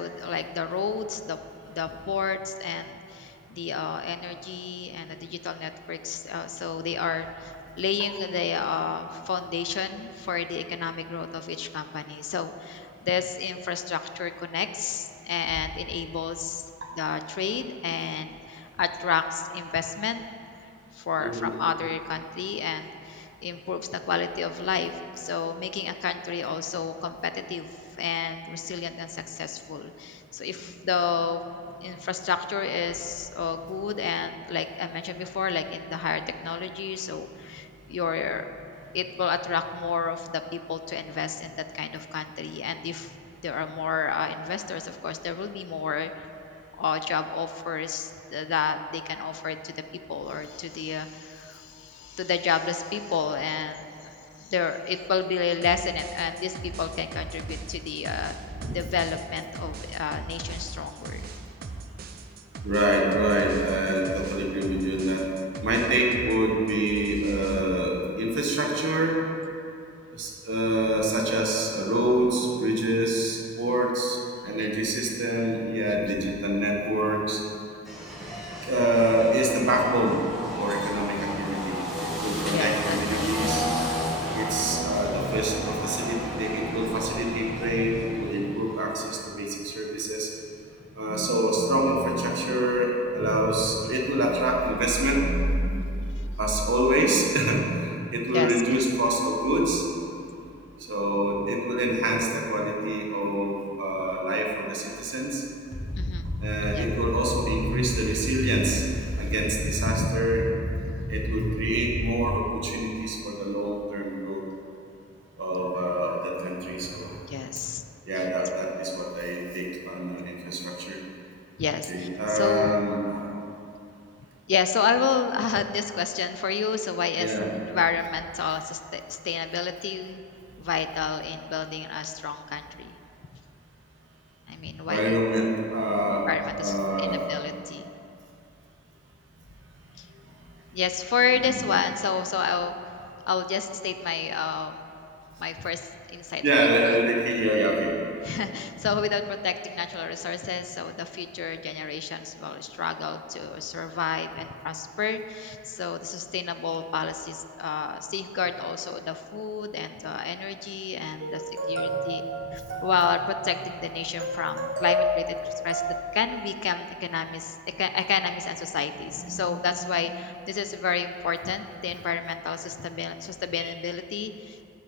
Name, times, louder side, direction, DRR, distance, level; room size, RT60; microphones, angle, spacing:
voice 1, 0.0-1.4 1.7-16.6 16.9-20.2 21.0-27.7 28.0-31.4 31.8-38.5 38.9-43.1 43.4-46.3 46.8-49.8 50.1-54.1 54.4-58.3 58.7-61.3 73.6-73.8 74.4-74.8 75.9-76.1 82.5-83.3 91.1-91.4 98.3-98.8 106.0-106.3 106.7-106.9 109.8-110.1 117.3-117.8 121.6-122.1 122.3-122.9 124.5-127.3 127.7-130.2 130.6-133.0 134.5-135.2 136.2-137.9 140.0-140.1 140.7-142.7 143.3-144.8 145.4-145.8 146.1-147.0 148.2-161.4 161.7-162.2 162.5-165.2 165.6-165.8 166.2-174.6, left 7 dB, 70° left, 11 dB, 0.3 m, -30 dB
voice 2, 21.2-21.5 58.6-58.7 62.6-65.3 65.6-69.2 70.1-74.2 74.4-77.4 78.7-80.2 80.6-83.7 84.3-90.3 91.0-96.1 96.4-99.8 100.9-105.4 106.4-110.5 111.1-114.4 115.4-117.1 118.1-121.0 121.9-123.2 127.2-127.6 134.9-136.2 136.5-137.3 141.3-141.7 146.4-148.0 161.2-163.3 163.6-163.9 164.2-166.0 168.0-168.1 169.2-169.9 173.5-173.7, right 1 dB, 75° right, 1 dB, 0.9 m, -26 dB
sound 1, 55.6-66.4 66.7-67.6, right 3 dB, 50° right, 0.4 m, -39 dB
sound 2, 77.9-89.0, equal, ahead, 1.1 m, -32 dB
sound 3, 105.7-112.3, equal, 20° left, 0.6 m, -30 dB
7.4 x 5.6 x 3.9 m, 2.5 s
head